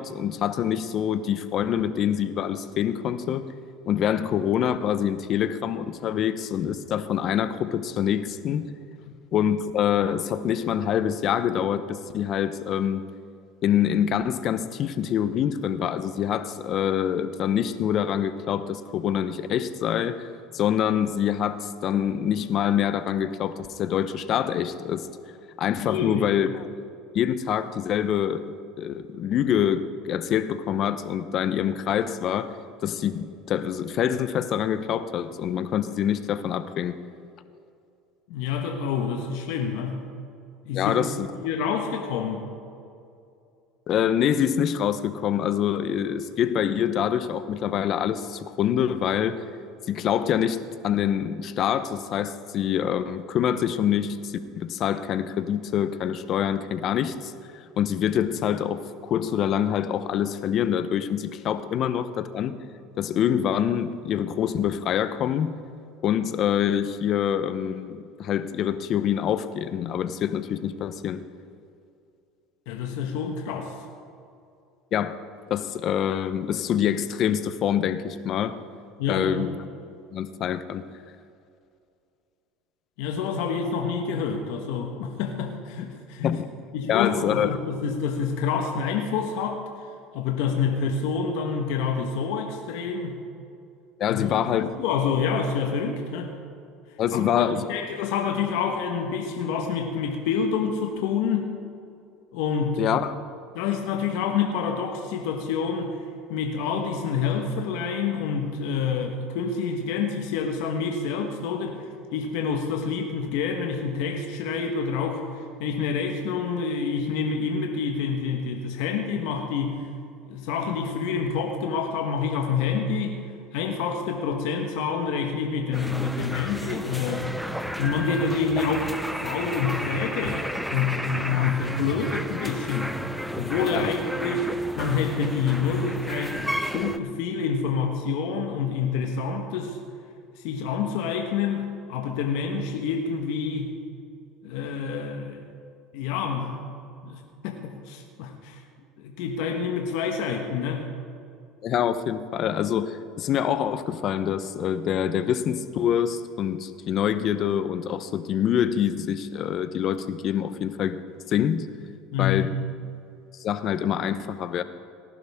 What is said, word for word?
und hatte nicht so die Freunde, mit denen sie über alles reden konnte. Und während Corona war sie in Telegram unterwegs und ist da von einer Gruppe zur nächsten. Und äh, es hat nicht mal ein halbes Jahr gedauert, bis sie halt ähm, in, in ganz, ganz tiefen Theorien drin war. Also sie hat äh, dann nicht nur daran geglaubt, dass Corona nicht echt sei, sondern sie hat dann nicht mal mehr daran geglaubt, dass der deutsche Staat echt ist. Einfach nur, weil jeden Tag dieselbe äh, Lüge erzählt bekommen hat und da in ihrem Kreis war, dass sie felsenfest daran geglaubt hat und man konnte sie nicht davon abbringen. Ja, das, oh, das ist schlimm, ne? Ist ja, sie das hier rausgekommen? Äh, nee, sie ist nicht rausgekommen. Also es geht bei ihr dadurch auch mittlerweile alles zugrunde, weil sie glaubt ja nicht an den Staat. Das heißt, sie ähm, kümmert sich um nichts, sie bezahlt keine Kredite, keine Steuern, kein gar nichts. Und sie wird jetzt halt auf kurz oder lang halt auch alles verlieren dadurch. Und sie glaubt immer noch daran, dass irgendwann ihre großen Befreier kommen und äh, hier ähm, halt ihre Theorien aufgehen. Aber das wird natürlich nicht passieren. Ja, das ist ja schon krass. Ja, das äh, ist so die extremste Form, denke ich mal, ja. äh, die man teilen kann. Ja, sowas habe ich jetzt noch nie gehört. Also ich ja, weiß, also, dass, es, dass es krassen Einfluss hat, aber dass eine Person dann gerade so extrem... Ja, sie war halt... Also ja, ist ja verrückt, ne? Also sie war... Ich denke, das hat natürlich auch ein bisschen was mit, mit Bildung zu tun. Und ja. Das ist natürlich auch eine paradoxe Situation mit all diesen Helferlein und äh, künstliche Intelligenz. Ich sehe das an mir selbst, oder? Ich benutze das liebend gern, wenn ich einen Text schreibe oder auch wenn ich eine Rechnung, ich nehme immer die, die, die, das Handy, mache die Sachen, die ich früher im Kopf gemacht habe, mache ich auf dem Handy. Einfachste Prozentzahlen rechne ich mit den Intelligenz. Und man geht dann irgendwie auch auf den Träger und das blöd ein bisschen. Obwohl eigentlich man hätte die Möglichkeit, viel Information und Interessantes sich anzueignen, aber der Mensch irgendwie äh, ja gibt da eben immer zwei Seiten, ne? Ja, auf jeden Fall. Also es ist mir auch aufgefallen, dass äh, der, der Wissensdurst und die Neugierde und auch so die Mühe, die sich äh, die Leute geben, auf jeden Fall sinkt, mhm. weil Sachen halt immer einfacher werden.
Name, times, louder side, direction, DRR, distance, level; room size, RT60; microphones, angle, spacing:
voice 1, 0.0-3.5 3.9-8.7 9.3-13.0 13.6-20.3 20.5-25.1 25.6-26.7 27.1-28.4 28.8-32.5 32.8-37.0 40.7-41.3 43.9-49.4 49.9-57.3 57.8-62.5 63.0-65.6 66.0-71.2 74.9-75.2 75.5-78.6 79.1-79.5 80.1-80.8 86.2-86.5 86.9-87.6 94.0-94.7 97.0-97.7 102.8-103.1 131.3-131.4 133.7-133.9 151.6-161.0 161.3-161.7 162.2-162.5 163.4-164.6, left 9 dB, 50° left, 12 dB, 0.8 m, -25 dB
voice 2, 25.9-26.3 38.3-40.0 40.6-41.1 41.4-42.4 72.7-73.7 79.0-79.4 83.0-86.3 86.7-89.6 90.1-93.2 94.1-96.3 97.1-101.5 102.3-102.9 103.5-106.0 106.3-119.9 120.3-123.2 123.5-127.3 127.7-128.9 129.2-130.5 130.7-132.9 133.3-139.8 140.4-143.7 144.4-145.4 145.9-146.6 147.0-148.6 149.0-150.9 162.1-162.4, left 6 dB, 75° left, 2 dB, 1.3 m, -27 dB
sound 1, 125.7-137.0, equal, ahead, 0.6 m, -32 dB
18.5 x 11.5 x 3.6 m, 2.5 s
supercardioid pair, 105°, 0 cm